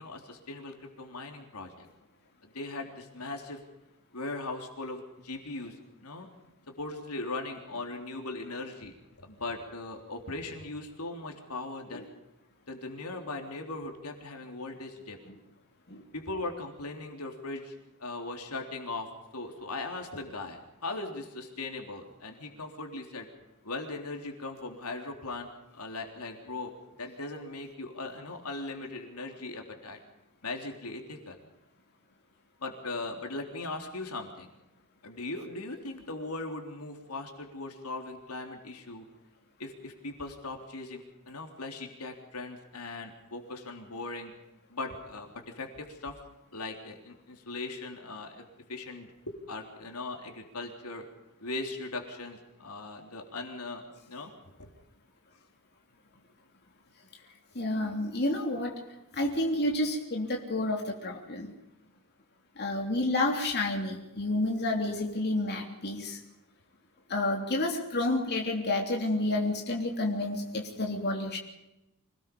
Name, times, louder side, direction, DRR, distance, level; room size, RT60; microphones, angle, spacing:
voice 1, 0.0-1.9 2.4-3.6 4.1-5.8 6.0-6.3 6.8-8.9 9.2-12.0 12.7-15.2 16.1-17.7 18.0-23.3 23.6-25.5 25.7-26.7 27.0-30.0 30.4-31.4 32.6-34.5 35.0-39.1 39.6-44.3 44.7-46.2 46.5-49.1 49.5-51.0 51.4-54.3 54.6-54.7 64.9-65.0 68.3-68.4, left 2 dB, 85° left, 3 dB, 3.6 m, -39 dB
voice 2, 57.5-58.8 59.1-61.5 62.5-66.2 67.1-71.4, left 2 dB, 50° left, 1 dB, 3.2 m, -30 dB
26.0 x 19.0 x 5.4 m, 0.92 s
head